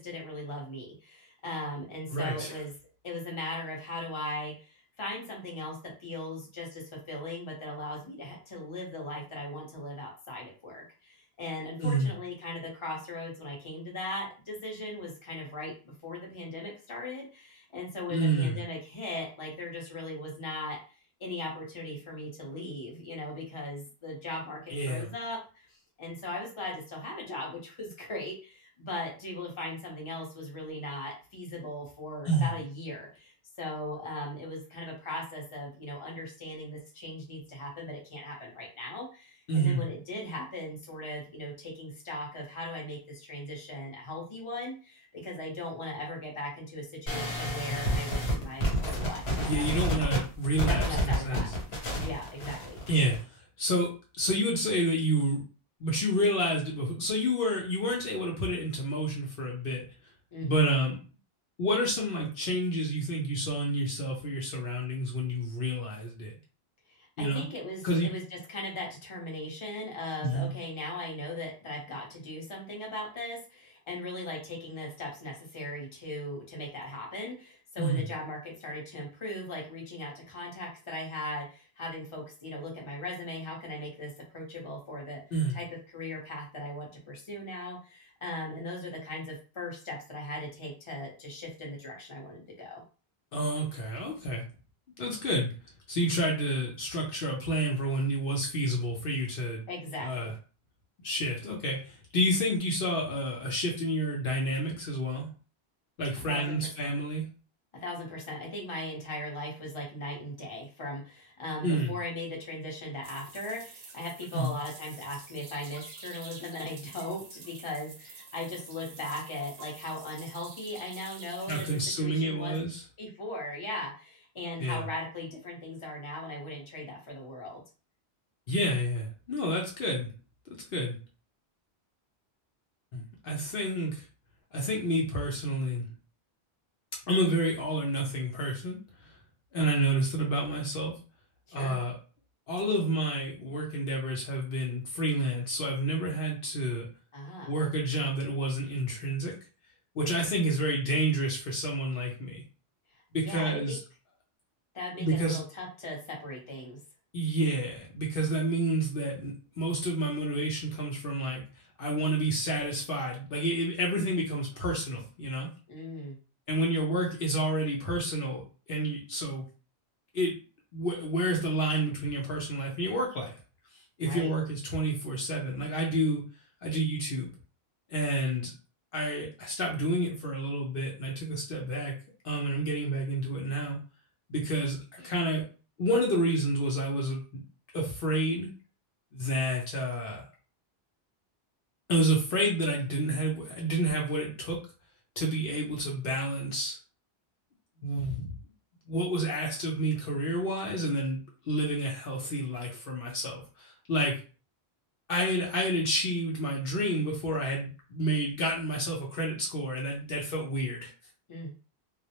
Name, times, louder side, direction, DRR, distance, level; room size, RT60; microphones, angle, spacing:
voice 1, 0.0-2.7 3.0-20.8 21.2-50.1 50.6-51.5 52.0-52.8 60.3-60.8 66.9-85.2 85.5-85.7 85.9-92.8 99.7-100.3 106.3-106.9 107.7-121.7 121.9-122.6 123.0-127.6 141.5-141.8 147.1-147.5 153.2-153.8 154.7-156.8 165.7-166.2 174.0-174.3 211.3-211.5, left 1 dB, 30° left, -2 dB, 0.7 m, -39 dB
voice 2, 2.1-2.5 11.8-12.1 18.1-18.6 24.7-25.1 32.3-32.5 39.5-39.9 47.7-47.8 49.4-51.5 52.9-55.4 55.8-59.8 60.4-61.0 61.6-66.3 67.2-67.5 67.8-68.1 70.2-70.5 77.8-78.1 85.3-85.6 93.3-94.4 95.0-95.5 95.9-99.6 100.0-100.3 101.0-105.3 106.0-107.3 111.6-111.9 114.3-114.6 121.5-122.8 124.6-124.9 128.5-130.1 130.7-131.0 132.9-134.0 134.5-135.9 137.1-139.1 139.5-141.0 141.5-141.9 142.5-146.8 147.5-149.3 149.9-152.4 153.1-153.8 155.0-155.4 157.1-161.4 161.8-165.5 166.5-168.4 168.7-169.4 170.1-170.4 170.7-173.4 174.0-176.2 176.6-177.3 177.9-178.5 178.9-181.9 182.2-183.8 184.3-185.4 185.8-187.4 187.7-188.5 189.1-190.2 191.9-194.6 195.2-196.8 197.8-198.3 198.9-204.2 205.1-210.9, right 1 dB, 65° left, -1 dB, 0.8 m, -29 dB
sound 1, 47.1-53.2, equal, 85° left, 1.2 m, -30 dB
sound 2, 113.0-121.8, right 5 dB, 75° right, 0.8 m, -48 dB
2.3 x 2.0 x 2.8 m, 0.35 s
omnidirectional pair, 1.1 m